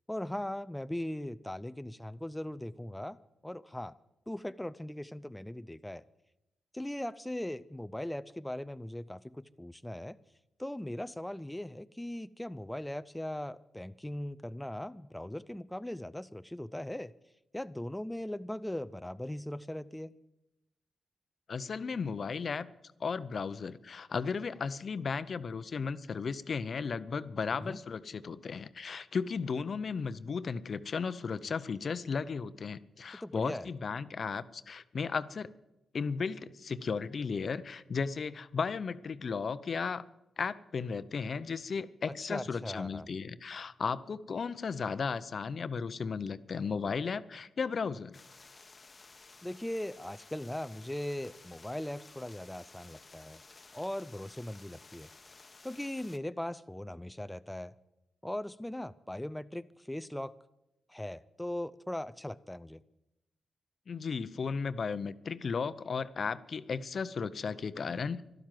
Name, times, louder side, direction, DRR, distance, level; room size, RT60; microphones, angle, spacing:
voice 1, 0.1-3.2 3.4-3.9 4.3-6.0 6.7-10.2 10.6-17.1 17.5-20.2 27.6-27.8 33.2-33.7 42.3-43.1 49.4-53.4 53.7-55.1 55.6-57.7 58.2-60.3 60.9-62.8, left 1 dB, 10° left, 12 dB, 0.5 m, -39 dB
voice 2, 21.5-22.7 23.0-35.5 35.9-40.0 40.4-48.2 63.9-68.2, left 5 dB, 55° left, 14 dB, 0.7 m, -35 dB
sound 1, 48.1-56.2, left 3 dB, 35° left, 1.0 m, -55 dB
13.0 x 12.0 x 7.6 m, 0.91 s
cardioid pair, 65°, 0 cm